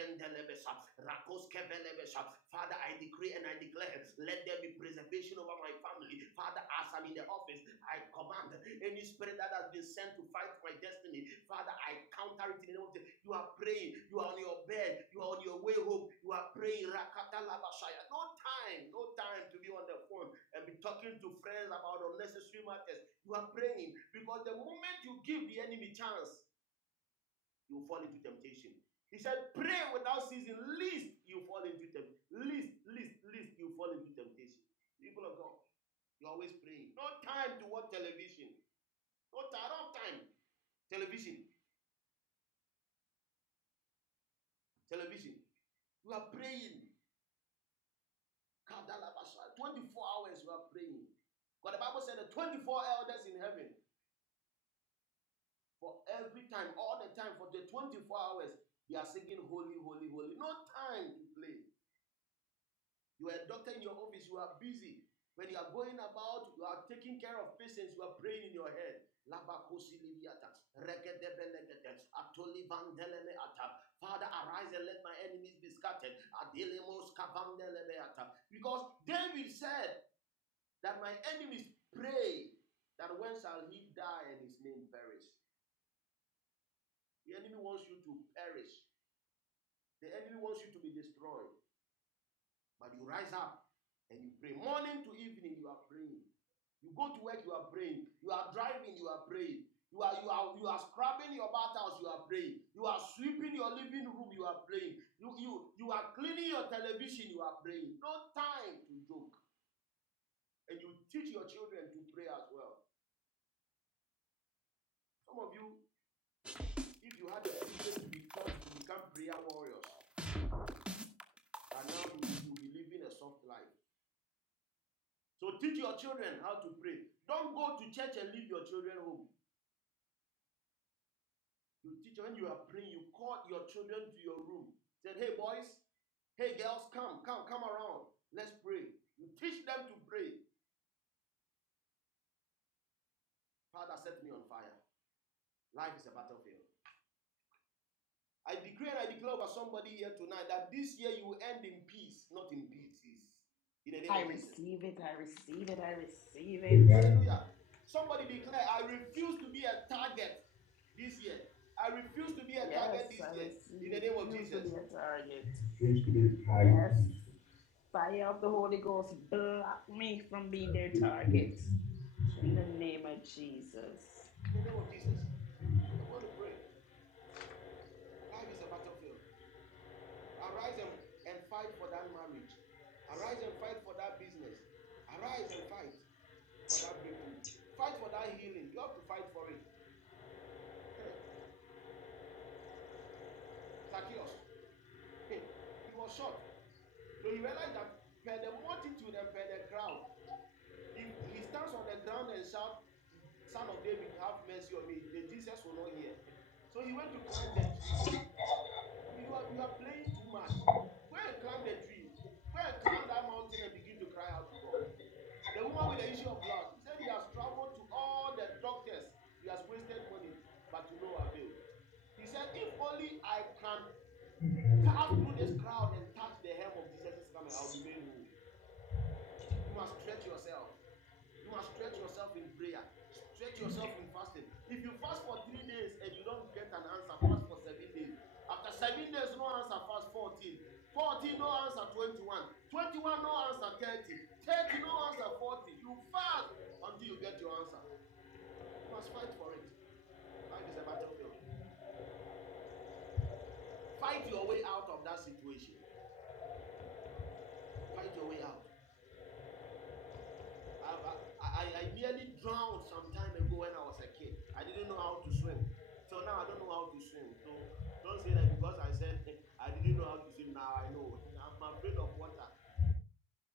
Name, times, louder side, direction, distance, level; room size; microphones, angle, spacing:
voice 1, 0.0-26.4 27.7-28.7 29.1-34.5 35.0-35.6 36.2-38.5 39.3-40.2 40.9-41.4 44.9-45.4 46.0-46.9 48.7-51.0 51.6-53.7 55.8-58.5 58.9-61.6 63.2-65.0 65.4-69.0 69.3-80.0 80.8-82.5 83.0-85.2 87.3-88.8 90.0-91.5 92.8-93.6 94.1-96.2 96.8-99.6 99.9-109.3 110.7-112.7 115.3-115.7 117.0-119.9 121.7-123.7 125.4-129.2 131.8-134.7 135.0-135.8 136.4-138.1 138.3-138.9 139.2-140.4 143.7-144.8 145.7-146.6 148.5-153.2 153.9-154.4 157.3-157.4 157.9-160.3 161.0-161.4 161.8-163.5 163.8-164.6 174.5-175.0 176.1-176.6 178.3-179.2 180.4-181.0 181.2-182.4 183.1-184.6 185.1-185.9 186.8-187.0 187.2-187.4 187.8-189.6 191.0-191.2 193.9-194.4 195.3-195.5 195.9-196.4 197.2-197.9 198.2-200.0 200.9-202.8 203.1-206.2 206.7-207.6 209.1-210.5 211.2-212.1 212.5-214.8 215.5-219.1 219.4-220.4 220.7-221.5 222.2-223.9 224.8-228.3 229.7-230.7 231.4-233.9 234.1-237.4 237.8-238.1 238.5-240.6 240.9-244.2 244.4-246.5 246.8-247.8 248.8-249.6 250.5-251.3 254.0-255.8 257.9-258.6 260.8-265.6 266.1-267.7 268.0-272.5, right 8 dB, 80° right, 3.5 m, -45 dB
sound 1, 116.5-122.6, right 1 dB, 5° right, 2.5 m, -43 dB
voice 2, 154.1-156.8 162.6-165.4 166.6-166.9 167.9-171.4 172.4-174.0 177.3-177.5, left 11 dB, 75° left, 1.9 m, -41 dB
voice 3, 156.6-157.5 157.9-158.0 165.4-167.1 170.6-172.9 173.7-183.7 184.3-188.3 188.7-188.8 189.4-197.9 198.5-198.9 200.0-202.4 203.2-204.2 204.7-211.9 212.2-216.6 217.0-217.6 217.9-218.6 219.2-223.0 223.8-232.5 232.7-239.0 240.6-241.0 242.1-242.2 244.1-244.2 244.7-244.8 245.1-245.4 246.0-246.2 246.5-247.5 247.8-254.5 255.3-255.4 255.6-261.9 262.8-266.8 267.3-272.9, left 6 dB, 50° left, 6.6 m, -39 dB
12.0 x 10.5 x 3.8 m
supercardioid pair, 90°, 16 cm